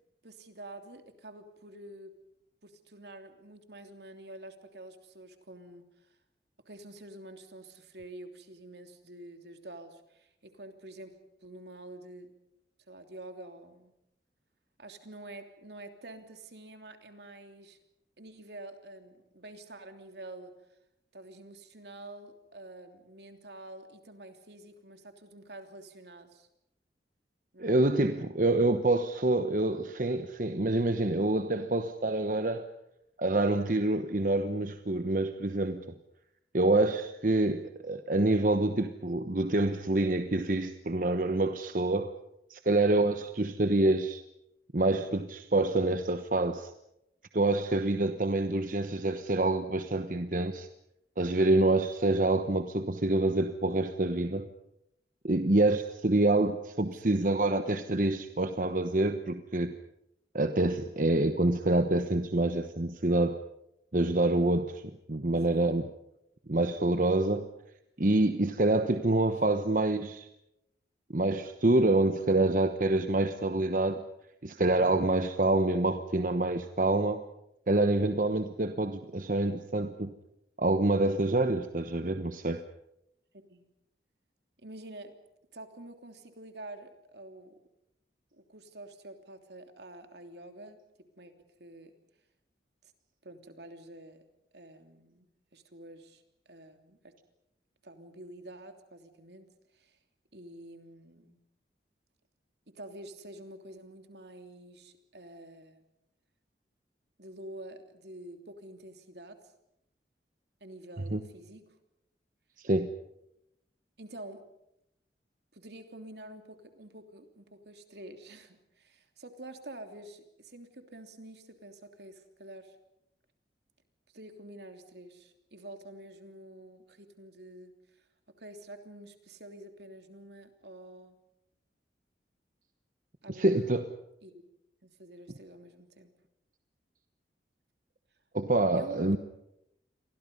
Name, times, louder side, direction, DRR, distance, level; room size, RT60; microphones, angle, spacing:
voice 1, 0.2-2.1 2.6-6.1 6.6-11.1 11.4-12.3 12.9-13.9 14.8-17.8 18.2-20.5 21.1-26.5 27.5-27.9 56.9-57.3 65.5-65.8 83.5-83.6 84.6-85.1 85.5-87.5 88.3-90.8 91.2-91.3 91.6-91.9 92.8-92.9 93.2-94.2 94.5-97.1 97.8-99.5 99.7-100.0 100.3-101.4 102.7-105.8 107.2-109.4 110.6-111.6 114.0-114.4 115.5-122.8 124.1-127.7 128.4-131.2 133.2-133.8 134.2-134.3 134.8-136.1 138.7-139.2, right 1 dB, 70° right, 7 dB, 3.1 m, -48 dB
voice 2, 27.6-32.7 33.2-35.9 36.5-42.1 42.5-44.2 44.7-46.7 47.3-50.7 51.2-54.5 55.2-59.8 60.3-63.4 63.9-65.9 66.5-67.5 68.0-70.3 71.1-74.0 74.4-77.2 77.7-80.1 80.6-82.6 111.1-111.2 112.6-112.9 133.3-133.9 138.3-139.2, right 2 dB, 50° right, 8 dB, 1.1 m, -27 dB
29.5 x 23.5 x 5.5 m, 0.82 s
head